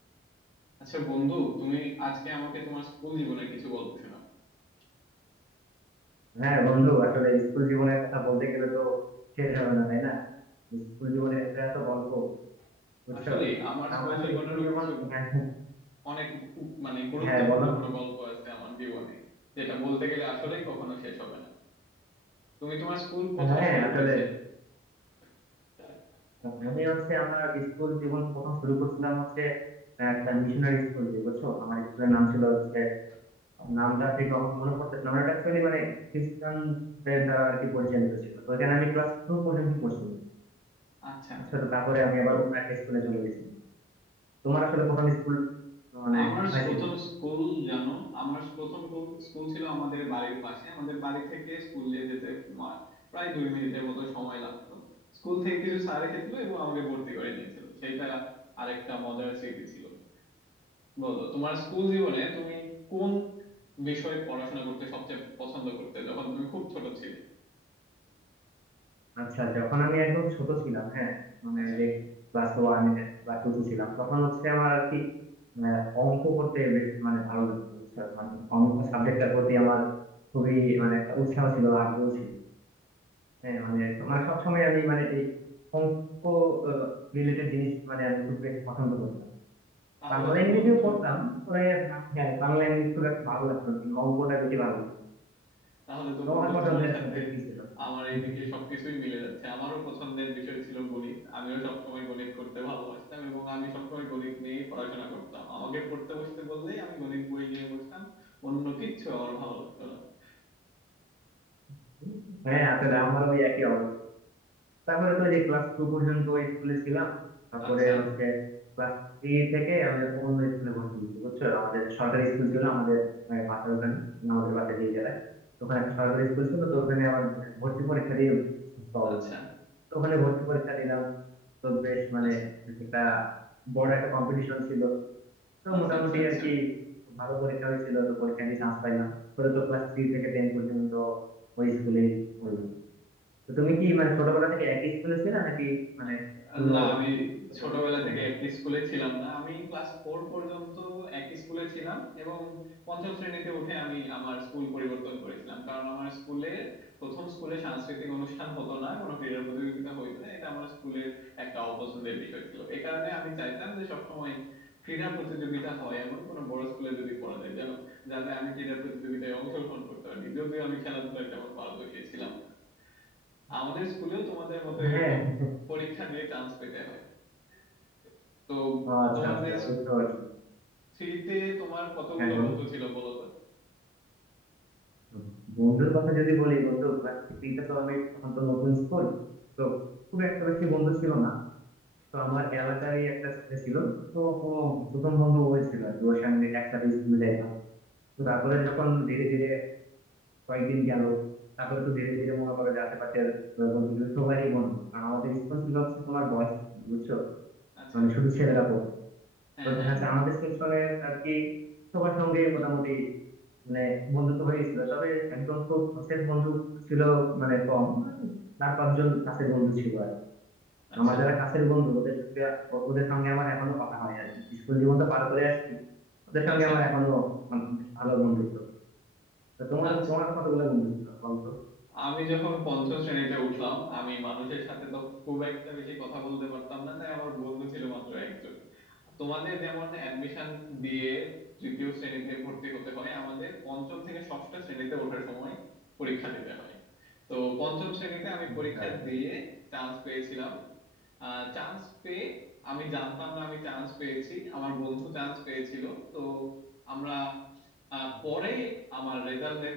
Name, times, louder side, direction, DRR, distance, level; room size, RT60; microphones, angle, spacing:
voice 1, 0.8-4.2 13.1-15.0 16.0-19.2 19.6-21.4 22.6-24.3 25.8-26.0 41.0-41.4 46.1-52.8 53.1-54.8 55.2-58.2 58.6-59.9 61.0-63.3 63.8-67.2 71.6-71.8 90.0-91.0 95.9-97.3 97.8-108.1 108.4-110.3 117.6-118.0 129.0-129.4 132.2-132.4 135.7-136.5 146.4-152.6 152.9-172.4 173.5-175.4 175.7-177.0 177.5-177.6 178.5-178.8 179.1-179.6 180.9-183.3 207.7-208.0 209.6-210.1 220.9-221.2 226.5-226.8 229.8-230.0 231.9-238.5 239.2-241.3 241.6-245.6 246.0-249.4 249.7-250.6 251.2-252.3 252.6-256.5 256.9-257.3 257.9-259.7, equal, 25° left, -7 dB, 1.5 m, -35 dB
voice 2, 6.3-8.9 9.4-10.2 10.7-12.2 13.1-13.4 13.9-15.4 17.2-17.7 23.4-24.2 26.4-29.5 30.0-32.9 33.6-34.8 35.0-36.7 37.0-40.2 41.5-43.5 44.4-45.4 45.9-46.9 69.2-71.1 71.4-71.9 72.3-75.0 75.5-79.8 80.3-82.3 83.4-85.2 85.7-85.9 86.2-86.9 87.1-89.1 90.1-94.9 96.3-97.6 98.1-98.2 112.0-113.8 114.9-117.1 117.5-118.3 118.8-118.9 119.2-123.0 123.3-125.1 125.6-128.4 128.9-129.2 129.9-131.0 131.6-132.4 132.9-133.2 133.7-134.9 135.6-136.7 137.1-139.1 139.4-141.1 141.6-142.7 143.5-146.2 146.6-146.9 148.0-148.2 174.8-175.5 178.9-180.3 182.2-182.5 185.1-185.2 185.6-187.1 187.4-189.1 189.6-189.7 190.1-191.3 192.1-197.5 198.2-199.6 200.5-201.1 201.6-206.5 206.7-207.2 207.9-208.8 209.6-211.5 211.9-213.0 213.7-216.6 216.9-218.3 218.6-220.1 221.0-224.3 224.7-225.8 226.3-228.4 229.7-231.5 248.7-248.9, right 1 dB, 50° right, -1 dB, 0.7 m, -27 dB
4.7 x 3.4 x 2.5 m, 0.75 s
head